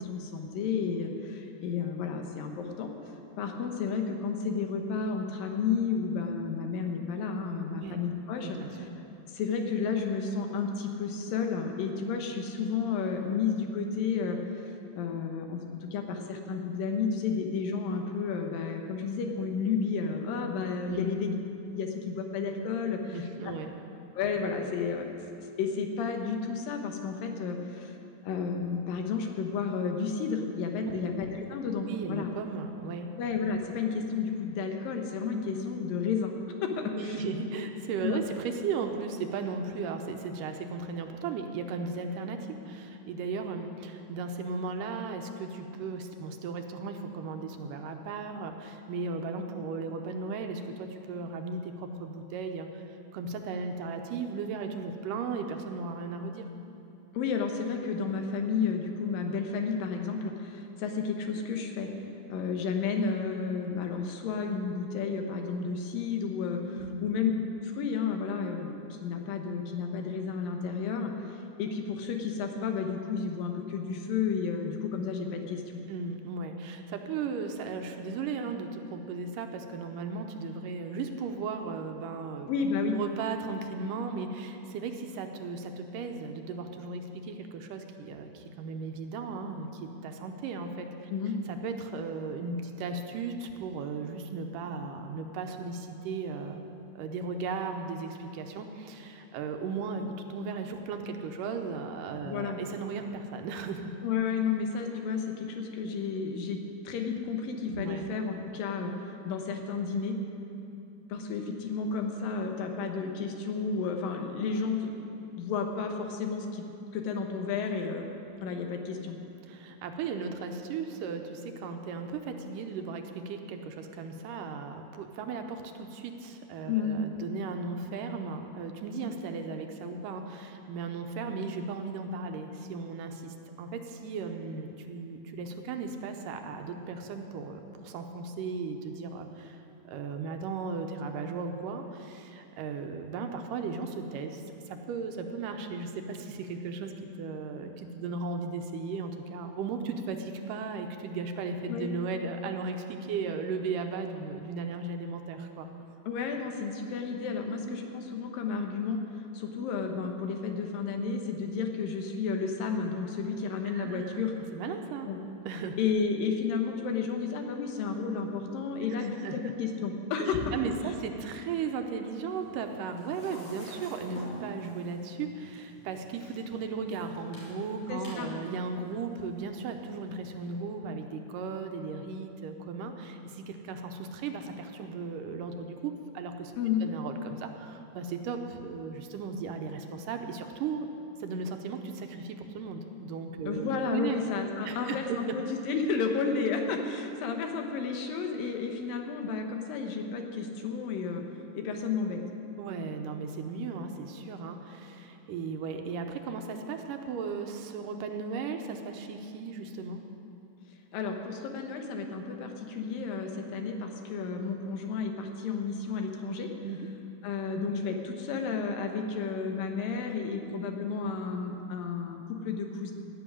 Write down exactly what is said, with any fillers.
de santé et heu et heu, voilà, c'est important. Par contre, c'est vrai que quand c'est des repas entre amis où ben, ma mère n'est pas là, hein, ma Ouais, famille proche, bien sûr. c'est vrai que là, je me sens un petit peu seule et tu vois, je suis souvent, heu, mise du côté, heu heu, en en tout cas par certains groupes d'amis, tu sais, des des gens un peu, heu, bah, comme je disais, qui ont une lubie, heu: «Ah bah, il y a Mmh. les véganes, il y a ceux qui boivent pas d'alcool». Ouais. Ouais, voilà, c'est, heu, c c et c'est pas du tout ça parce qu'en fait, heu, hem, par exemple, je peux boire, heu, du cidre, il y a pas il y a pas de raisin dedans, Oui, la voilà. pomme, ouais. Ouais, voilà, c'est pas une question du coup d'alcool, c'est vraiment une question de raisin. Oui, c'est vrai, c'est précis en plus, c'est pas non plus alors c'est c'est déjà assez contraignant pour toi, mais il y a quand même des alternatives et d'ailleurs, hem, dans ces moments-là, est-ce que tu peux s bon, si tu es au restaurant, il faut commander son verre à part, mais heu, par exemple pour, heu, les repas de Noël, est-ce que toi tu peux ramener tes propres bouteilles? Comme ça, tu as l'alternative, le verre est toujours plein et personne n'aura rien à redire. Oui, alors c'est vrai que dans ma famille, heu, du coup, ma belle famille, par exemple, ça, c'est quelque chose que je fais. Heu, j'amène, heu, alors soit une bouteille, heu, par exemple de cidre ou heu, ou Mmh. même de fruits, hein, voilà, heu, qui n'a pas de qui n'a pas de raisin à l'intérieur et puis pour ceux qui savent pas, bah, du coup, ils y voient un peu que du feu et heu, du coup, comme ça, j'ai pas de questions. Mmh, mouais. Ça peut ça je suis désolée, hein, de te proposer ça parce que normalement tu devrais, heu, juste pouvoir, heu, ben, heu, Oui, bah, prendre ton oui. repas tranquillement, mais c'est vrai que si ça te ça te pèse de devoir toujours expliquer quelque chose qui, heu, qui est quand même évident, hein, qui est ta santé, en fait. Mmh mh. Ça peut être, heu, une petite astuce pour, heu, juste ne pas ne pas solliciter, heu heu, des regards ou des explications. Heu, au moins, écoute, ton verre est toujours plein de quelque chose, heu Voilà. et ça ne regarde personne. Ouais, ouais, non, mais ça, tu vois, c'est quelque chose que j'ai j'ai très vite compris qu'il fallait Ouais. faire, en tout cas, heu, dans certains dîners. Parce qu'effectivement, comme ça, heu, tu as pas de questions ou heu, enfin, les gens te voient pas forcément ce qui que tu as dans ton verre et heu, voilà, il y a pas de questions. Après, il y a une autre astuce, heu, tu sais, quand tu es un peu fatigué de devoir expliquer quelque chose comme ça, pou fermer la porte tout de suite, Mmh mh. heu, donner un non ferme, heu, tu me dis, hein, si tu es à l'aise avec ça ou pas, hein, mais un non ferme et j'ai pas envie d'en parler, si on insiste. En fait, si, hem, tu tu laisses aucun espace à à d'autres personnes pour, heu, pour s'enfoncer et te dire, heu heu: «Mais attends, heu, tu es rabat-joie ou quoi?» heu, ben, parfois les gens se taisent. Ça peut ça peut marcher. Je sais pas si c'est quelque chose qui te qui te donnera envie d'essayer, en tout cas, au moins que tu te fatigues pas et que tu te gâches pas les fêtes de Ouais. Noël à leur expliquer, heu, le b.a-ba d'une d'une allergie alimentaire, quoi. Ouais, non, c'est une super idée. Alors moi, ce que je prends souvent comme argument, surtout, heu, ben, pour les fêtes de fin d'année, c'est de dire que je suis, heu, le Sam, donc celui qui ramène la voiture. Ah, c'est malin ça! Bon et et finalement, tu vois, les gens disent: «Ah bah oui, c'est un rôle important» et là, du coup, tu as plus de questions. Ah mais ça, c'est très intelligent de ta part. Ouais, ouais, bien sûr, n'hésite pas à jouer là-dessus parce qu'il faut détourner le regard. En gros, C'est quand, ça. heu, il y a un groupe, bien sûr, il y a toujours une pression de groupe avec des codes et des rites, heu, communs et si quelqu'un s'en soustrait, bah, ça perturbe, heu, l'ordre du groupe alors que si tu Mmh te mh. donnes un rôle comme ça, bah, c'est top, heu, justement, on se dit: «Ah, elle est responsable» et surtout, ça donne le sentiment que tu te sacrifies pour tout le monde donc heu, je Voilà, oui, oui, connais. ça ça inverse un peu, tu sais, le rôle des ça inverse un peu les choses et et finalement, bah, comme ça et j'ai pas de questions et heu et personne m'embête. Ouais, non, mais c'est le mieux, hein, c'est sûr, hein et ouais et après, comment ça se passe là pour, heu, ce repas de Noël? Ça se passe chez qui, justement? Alors pour ce repas de Noël, ça va être un peu particulier, heu, cette année parce que, heu, mon conjoint est parti en mission à l'étranger. Mmh mh. Heu, donc je vais être toute seule, heu, avec, heu, ma mère et et probablement un, mmh, un couple de cousins.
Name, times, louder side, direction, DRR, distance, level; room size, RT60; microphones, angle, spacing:
voice 1, 0.0-2.9 3.4-8.6 9.3-21.4 21.7-23.1 24.1-25.1 25.6-28.0 28.2-32.3 33.2-36.3 36.6-37.2 38.0-38.2 57.1-61.9 62.3-67.3 67.6-71.1 71.6-75.8 82.5-83.0 91.1-91.4 102.2-102.6 104.0-106.6 106.9-110.2 111.1-114.9 115.4-116.6 116.9-118.1 118.4-119.2 126.7-127.0 151.7-151.9 156.1-159.0 159.3-164.3 165.1-165.2 165.8-170.7 177.9-178.3 186.6-186.8 193.5-201.2 201.5-202.2 210.9-216.5 217.2-222.9, left 5 dB, 90° left, 4 dB, 2.9 m, -32 dB
voice 2, 23.1-23.7 30.8-31.0 31.9-33.1 36.8-52.9 53.1-56.5 66.8-67.0 75.9-82.5 83.0-91.1 91.5-96.6 97.0-103.9 107.7-108.1 119.5-139.6 139.9-155.7 163.7-165.1 165.5-165.7 168.9-169.4 170.2-186.5 186.8-190.9 191.2-194.2 194.6-195.2 202.6-210.0 216.6-216.9, right 4 dB, 80° right, 5 dB, 2.4 m, -36 dB
sound 1, 172.2-180.5, equal, 55° left, 5.0 m, -50 dB
15.5 x 7.0 x 9.9 m, 2.8 s
omnidirectional pair, 3.9 m